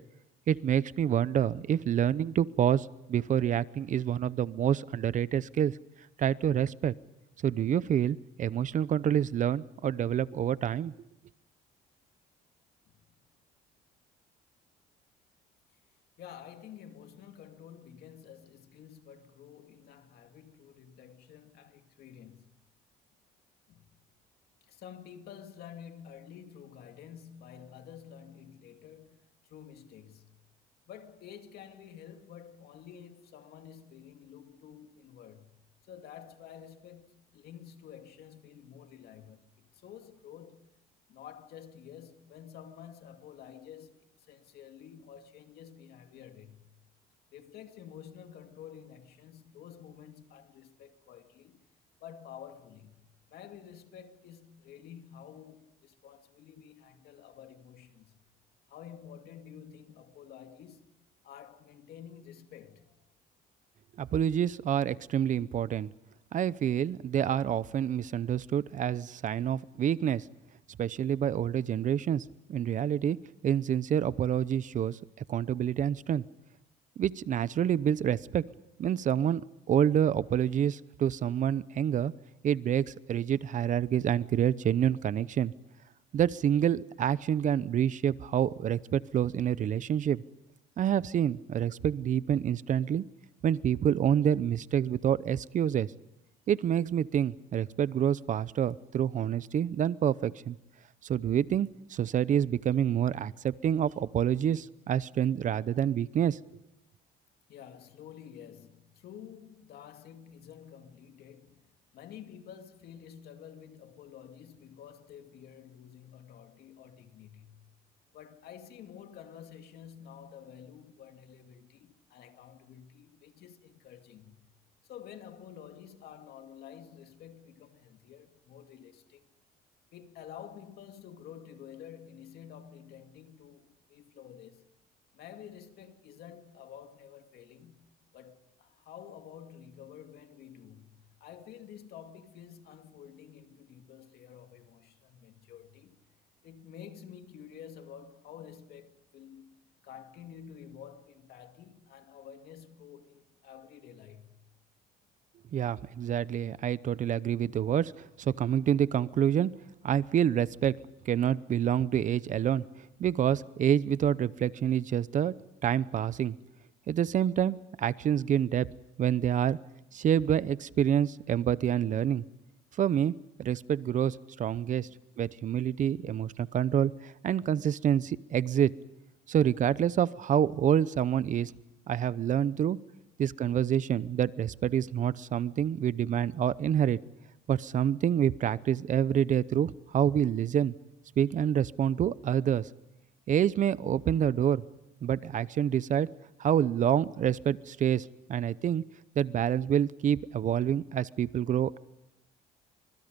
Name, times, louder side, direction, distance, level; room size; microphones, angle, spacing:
voice 1, 0.5-5.8 6.2-6.9 7.4-10.9 64.0-65.9 66.3-70.2 70.8-72.2 72.5-73.2 73.4-75.0 75.3-76.2 77.0-78.4 78.8-79.4 79.7-82.1 82.4-85.5 86.1-90.2 90.8-93.0 93.4-95.9 96.5-100.6 101.0-106.4 155.5-159.5 159.8-160.8 161.0-162.6 163.0-165.3 165.6-166.4 166.9-168.7 169.0-169.6 169.9-172.2 172.8-173.1 173.4-174.9 175.2-178.7 179.3-181.5 181.9-182.8 183.2-187.0 187.5-190.7 191.2-192.7 193.3-194.6 195.0-196.1 196.4-198.8 199.2-201.8, right 9 dB, 50° right, 0.8 m, -27 dB
voice 2, 16.2-22.5 23.7-24.0 24.7-30.4 30.9-40.8 41.1-46.9 47.3-51.7 52.0-58.2 58.7-60.9 61.2-63.0 107.5-117.7 118.1-124.5 124.8-129.3 129.9-134.7 135.1-146.0 146.4-149.6 149.8-154.5 183.0-183.1, left 9 dB, 70° left, 2.4 m, -50 dB
29.5 x 26.0 x 5.3 m
cardioid pair, 110°, 17 cm